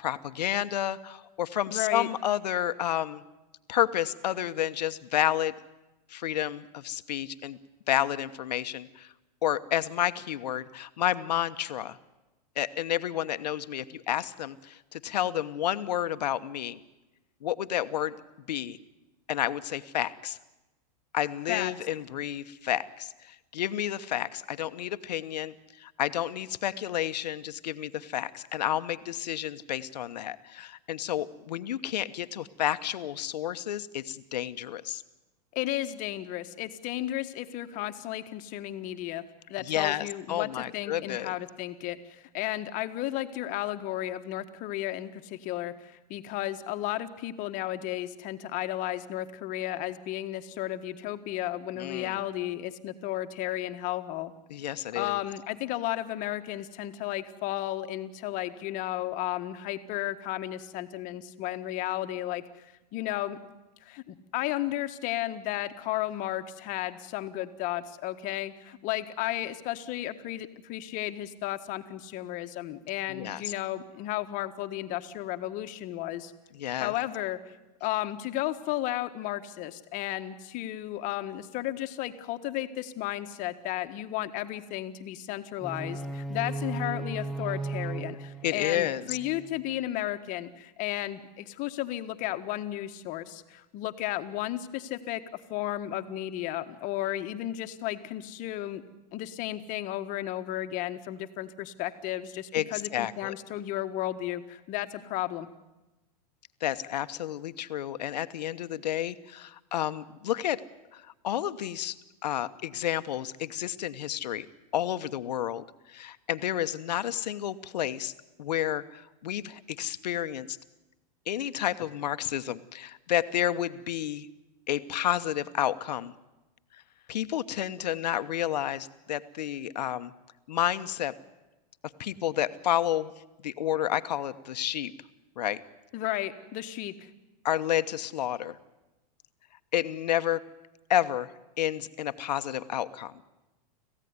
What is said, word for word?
propaganda or from some Right. other um, purpose other than just valid freedom of speech and valid information, or as my keyword, my mantra. a- And everyone that knows me, if you ask them to tell them one word about me, what would that word be? And I would say facts. I live Facts. and breathe facts. Give me the facts. I don't need opinion. I don't need speculation. Just give me the facts, and I'll make decisions based on that. And so when you can't get to factual sources, it's dangerous. It is dangerous. It's dangerous if you're constantly consuming media that tells Yes. you Oh what to my think and goodness. how to think it. And I really liked your allegory of North Korea in particular, because a lot of people nowadays tend to idolize North Korea as being this sort of utopia when in Mm. reality it's an authoritarian hellhole. Yes, it is. Um, I think a lot of Americans tend to like fall into like, you know, um, hyper communist sentiments when in reality, like, you know, I understand that Karl Marx had some good thoughts, okay? Like, I especially appre- appreciate his thoughts on consumerism and, you Yes. know, how harmful the Industrial Revolution was. Yes. However, um, to go full out Marxist and to um, sort of just like cultivate this mindset that you want everything to be centralized, that's inherently authoritarian. It And for is. you to be an American and exclusively look at one news source, look at one specific form of media, or even just like consume the same thing over and over again from different perspectives just because it Exactly. conforms to your worldview, that's a problem. That's absolutely true. And at the end of the day, um, look at all of these uh, examples exist in history all over the world. And there is not a single place where we've experienced any type of Marxism that there would be a positive outcome. People tend to not realize that the um, mindset of people that follow the order, I call it the sheep, right, Right, the sheep. are led to slaughter. It never, ever ends in a positive outcome.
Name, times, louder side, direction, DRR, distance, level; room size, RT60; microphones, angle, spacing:
voice 1, 0.0-3.2 3.7-5.5 6.1-7.6 7.9-9.1 9.4-12.0 12.6-16.8 17.4-18.1 18.5-18.8 19.3-20.4 21.1-35.0 39.6-41.3 51.8-52.2 54.5-55.2 73.1-73.5 76.5-76.9 88.4-89.2 102.5-103.3 106.6-110.6 110.9-112.0 112.2-114.5 114.7-118.1 118.4-120.6 121.3-124.3 124.7-126.1 127.1-130.1 130.5-131.1 132.0-133.1 133.4-134.9 135.4-135.6 137.4-138.6 139.7-140.4 140.9-141.3 141.6-143.1, left 12 dB, 80° left, 12 dB, 1.2 m, -30 dB
voice 2, 1.7-2.1 21.5-21.7 35.5-39.2 39.5-54.3 54.9-63.4 63.8-76.3 76.8-77.4 77.8-95.2 95.5-98.8 99.1-105.5 135.9-137.1, left 14 dB, 40° left, 9 dB, 1.6 m, -33 dB
sound 1, 85.6-89.6, right 3 dB, ahead, 0.9 m, -36 dB
26.0 x 15.5 x 9.7 m, 1.0 s
hypercardioid pair, 135°, 21 cm